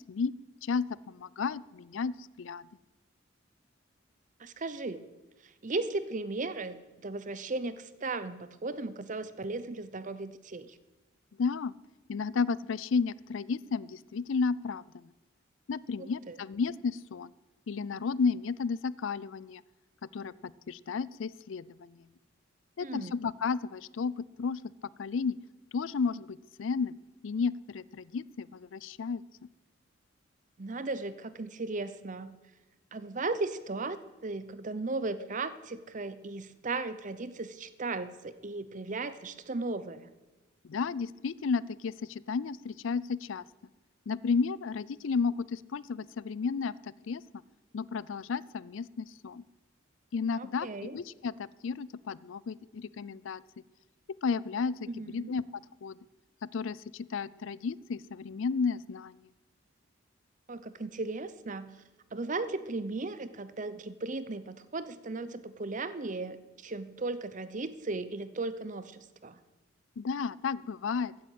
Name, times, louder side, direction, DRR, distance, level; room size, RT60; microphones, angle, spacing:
voice 1, 0.6-2.7 11.4-11.7 12.1-15.1 15.7-17.3 17.7-19.6 20.1-22.0 22.8-24.6 25.0-25.4 25.7-26.9 27.2-29.2 40.6-43.4 44.1-47.2 47.7-49.4 50.1-53.4 54.2-55.4 55.8-56.0 56.4-59.2 70.0-71.1, left 5 dB, 70° left, 21 dB, 0.4 m, -33 dB
voice 2, 4.4-5.0 5.4-10.8 16.0-16.4 22.8-23.1 30.6-32.4 32.9-40.1 50.4-51.0 54.9-55.3 60.5-61.8 62.1-69.4, right 3 dB, 40° right, 13 dB, 0.7 m, -36 dB
15.0 x 8.6 x 8.2 m, 1.1 s
head